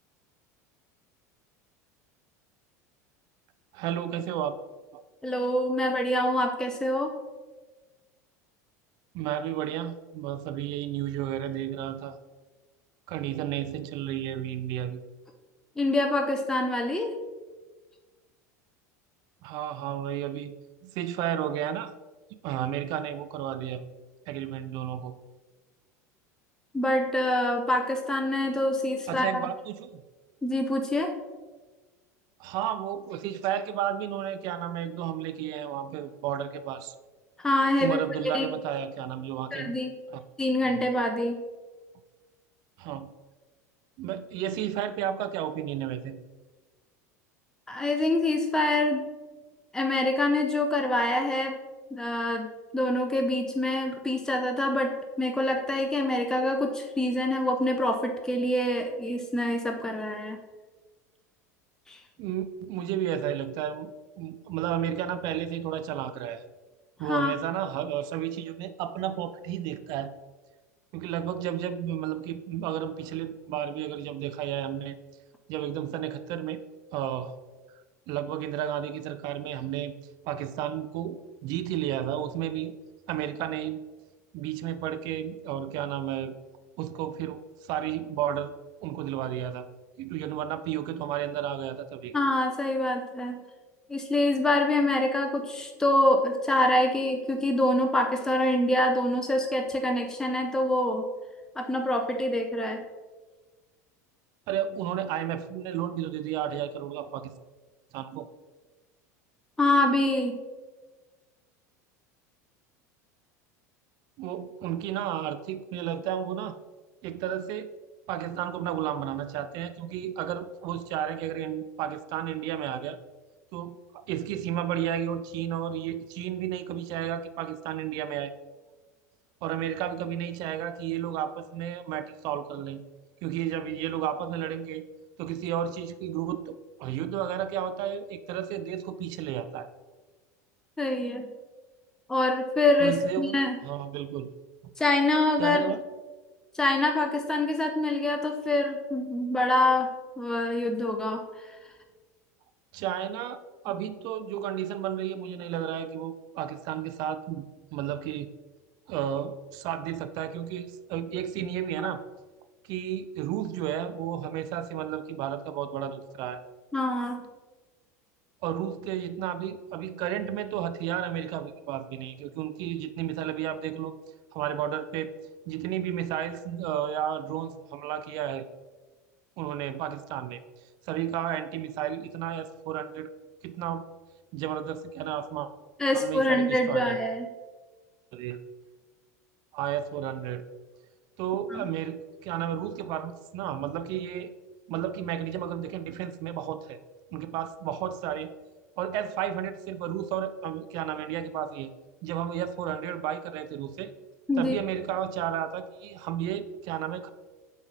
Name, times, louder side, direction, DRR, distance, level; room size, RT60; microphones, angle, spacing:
voice 1, 3.7-4.6 4.9-5.0 9.1-12.2 13.1-15.0 19.4-20.5 20.8-21.9 22.4-23.8 24.3-25.1 29.1-30.0 32.4-36.9 37.8-39.7 40.1-40.2 40.7-40.8 42.8-43.1 44.0-46.2 62.2-63.9 64.2-66.4 67.0-70.1 70.9-75.0 75.5-76.6 76.9-77.3 78.1-80.0 80.3-82.7 83.1-83.8 84.3-86.4 86.8-88.5 88.8-89.7 90.0-92.1 104.5-107.4 107.9-108.3 114.2-116.6 117.0-117.7 118.1-123.0 123.5-128.3 129.4-132.8 133.2-134.8 135.2-139.7 142.8-144.3 144.6-144.7 145.4-145.8 152.7-153.4 153.6-158.3 158.9-162.0 162.7-166.4 168.4-173.9 174.3-175.1 175.5-178.5 179.4-180.4 180.9-183.1 183.4-183.8 184.3-185.5 185.9-187.0 188.1-188.4 189.5-190.4 191.2-194.3 194.7-196.8 197.1-198.3 198.8-201.7 202.0-203.9 204.4-207.1, right 10 dB, 45° right, 11 dB, 0.4 m, -32 dB
voice 2, 5.2-7.1 15.8-17.1 26.7-29.4 30.4-31.2 37.4-38.0 38.3-38.5 39.5-39.9 40.4-41.4 47.7-49.0 49.7-51.6 51.9-52.5 52.7-60.4 61.9-62.0 67.1-67.3 92.1-93.4 93.9-101.1 101.6-102.8 109.6-110.4 140.8-141.3 142.1-143.6 144.8-145.8 146.5-151.5 166.7-167.2 185.8-187.3 191.5-191.7 204.3-204.6, left 1 dB, 5° left, 4 dB, 0.6 m, -26 dB
6.8 x 4.1 x 3.8 m, 1.3 s
figure-of-eight pair, 75°, 9 cm